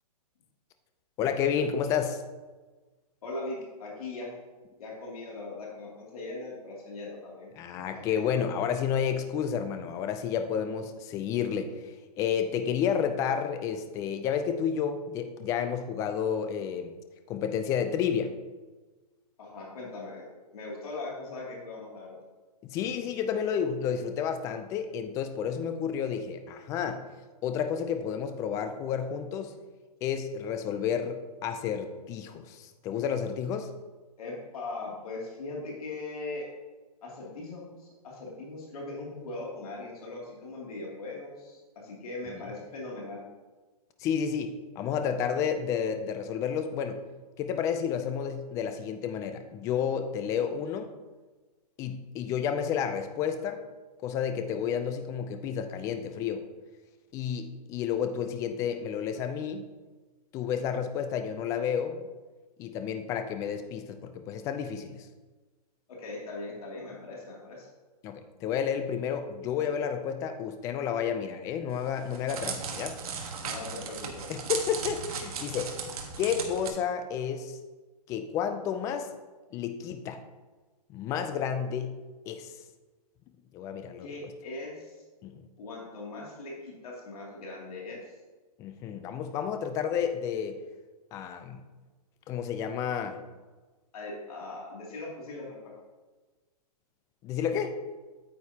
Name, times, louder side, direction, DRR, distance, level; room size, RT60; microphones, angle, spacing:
voice 1, 1.2-2.2 7.6-11.7 12.2-17.0 17.3-18.3 22.6-27.0 27.4-29.5 30.0-33.7 42.3-42.4 44.0-47.0 47.4-50.9 51.8-53.6 54.0-56.4 57.1-59.6 60.3-62.0 62.6-65.1 68.0-73.0 74.3-75.8 76.2-77.6 78.1-79.1 79.5-80.2 80.9-82.0 82.3-82.5 83.5-84.1 85.2-85.4 88.6-90.6 91.1-91.6 92.3-93.2 97.2-97.7, left 7 dB, 15° left, 8 dB, 0.4 m, -31 dB
voice 2, 3.2-4.3 4.8-7.5 7.9-8.2 19.4-22.2 34.2-36.5 37.0-43.2 65.9-67.7 73.4-74.2 79.5-79.6 84.0-85.0 85.6-88.1 93.9-95.7, left 2 dB, 65° left, -3 dB, 2.6 m, -40 dB
Crackle, 71.7-76.7, right 6 dB, 65° right, 1.4 m, -36 dB
9.0 x 8.5 x 2.8 m, 1.3 s
hypercardioid pair, 155°, 20 cm